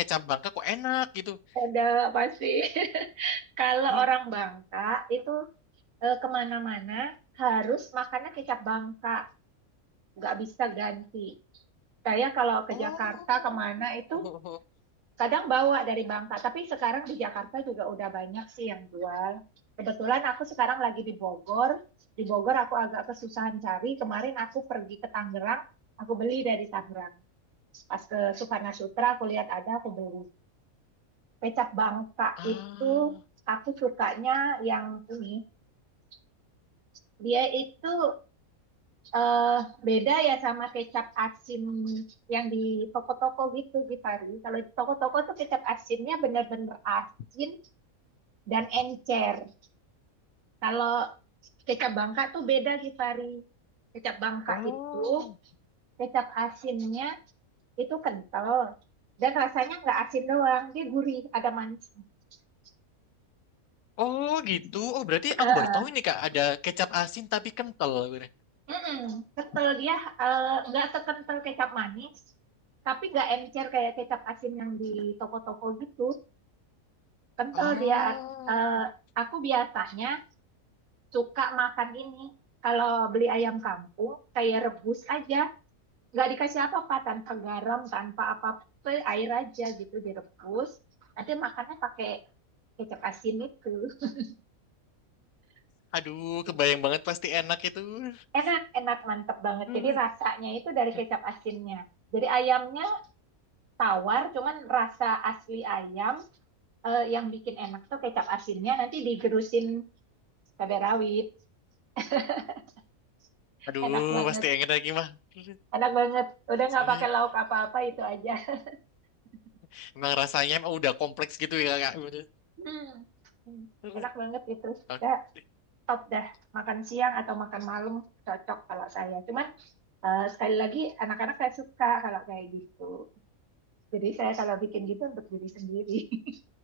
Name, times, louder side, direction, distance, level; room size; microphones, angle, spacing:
voice 1, 0.0-1.4 3.9-4.0 12.7-13.3 14.2-14.6 32.4-33.0 54.5-55.3 64.0-68.3 77.5-78.8 95.9-98.2 99.7-100.0 113.7-115.6 116.8-117.1 119.7-122.2 123.8-124.0 124.9-125.0, left 11 dB, 75° left, 1.0 m, -30 dB
voice 2, 1.5-5.5 6.0-9.3 10.2-11.3 12.0-14.3 15.2-19.4 19.8-21.8 22.2-25.7 26.1-27.1 27.9-30.3 31.4-33.1 33.5-35.4 37.2-38.1 39.1-42.0 42.3-47.1 47.3-47.6 48.5-49.5 50.6-51.1 51.7-53.4 54.0-55.3 56.0-57.2 57.8-58.7 59.2-61.8 65.4-65.8 68.7-72.1 72.9-76.2 77.4-78.2 78.5-80.2 81.1-82.3 82.6-85.5 86.1-88.6 88.8-90.7 91.2-92.2 92.9-94.3 98.3-101.9 102.1-103.0 103.8-106.2 106.8-109.9 110.6-111.3 112.0-112.6 113.6-114.4 115.7-118.8 122.6-123.0 123.5-123.7 123.9-125.2 125.9-129.5 130.0-131.5 131.8-133.1 133.9-136.4, right 6 dB, 70° right, 1.4 m, -29 dB
11.5 x 5.7 x 3.1 m
omnidirectional pair, 1.5 m